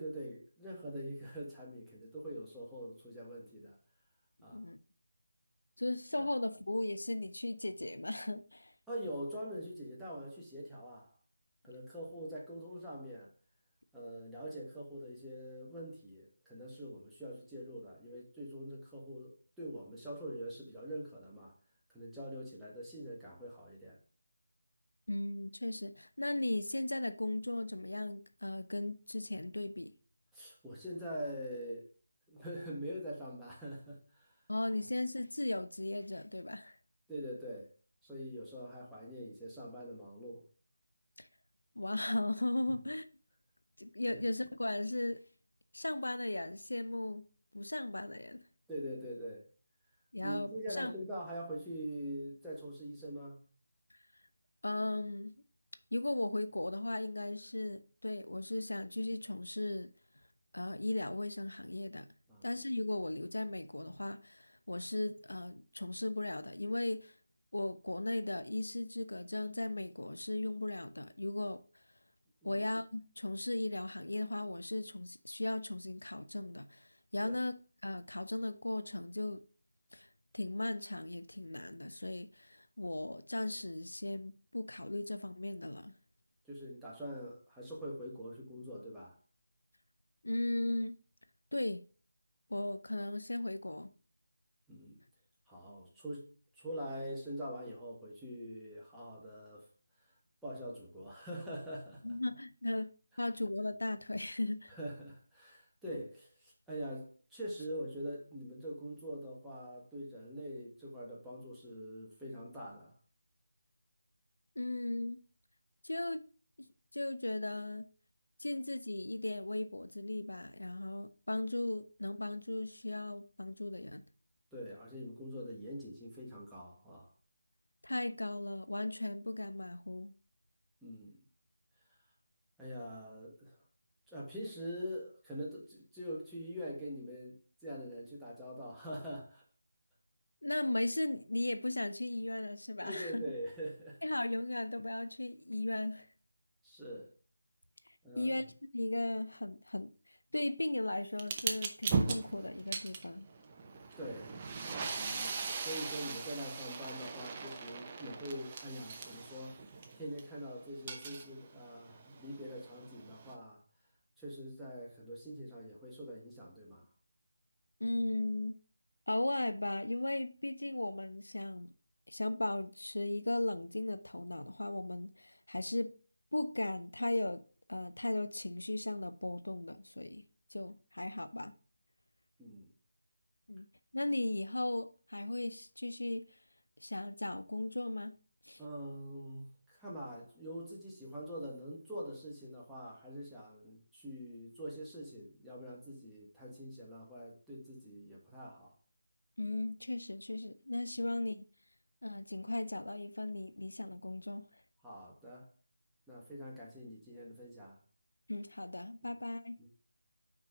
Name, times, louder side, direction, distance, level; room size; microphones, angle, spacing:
voice 1, 0.0-3.8 4.4-4.6 6.2-6.3 8.9-11.1 11.6-13.3 13.9-21.5 21.9-24.0 30.3-31.9 32.3-34.3 37.1-37.7 38.0-40.4 42.7-42.8 44.1-44.2 48.7-49.5 50.2-53.4 62.3-62.5 72.4-72.6 77.2-77.4 86.5-89.2 94.7-95.0 95.5-99.7 100.4-102.0 104.7-112.9 124.5-127.1 130.8-131.2 132.6-133.6 134.1-139.4 142.8-144.0 146.6-147.1 148.0-148.4 154.0-154.3 154.9-159.6 159.9-163.6 164.2-166.9 182.4-182.7 188.6-198.7 201.0-201.1 204.8-205.5 206.1-207.8 209.0-209.1 209.6-209.7, equal, 5° right, 1.6 m, -44 dB
voice 2, 5.8-8.7 25.1-29.9 34.5-36.8 41.2-41.3 41.8-43.0 43.8-45.2 45.7-47.2 47.5-48.4 50.1-50.9 54.6-55.3 55.9-59.9 60.5-62.1 62.4-67.1 67.5-71.6 72.4-77.5 77.8-79.4 79.9-80.1 80.3-85.9 90.2-90.9 91.5-91.8 92.5-93.9 102.0-102.9 103.2-104.7 114.6-115.2 115.8-116.3 116.6-116.7 116.9-117.9 118.4-124.0 127.8-130.1 140.4-143.2 144.0-146.1 148.2-148.5 148.7-153.3 167.8-168.6 169.1-171.7 172.1-175.9 176.3-177.4 177.7-180.2 180.5-181.5 183.5-183.7 183.9-186.2 186.8-188.1 188.5-188.6 199.4-201.5 202.0-204.5 208.3-209.5, left 1 dB, 80° left, 0.7 m, -37 dB
sound 1, 151.2-160.2 160.6-163.3, right 4 dB, 25° right, 0.8 m, -39 dB
6.0 x 4.7 x 5.0 m
figure-of-eight pair, 165°, 0 cm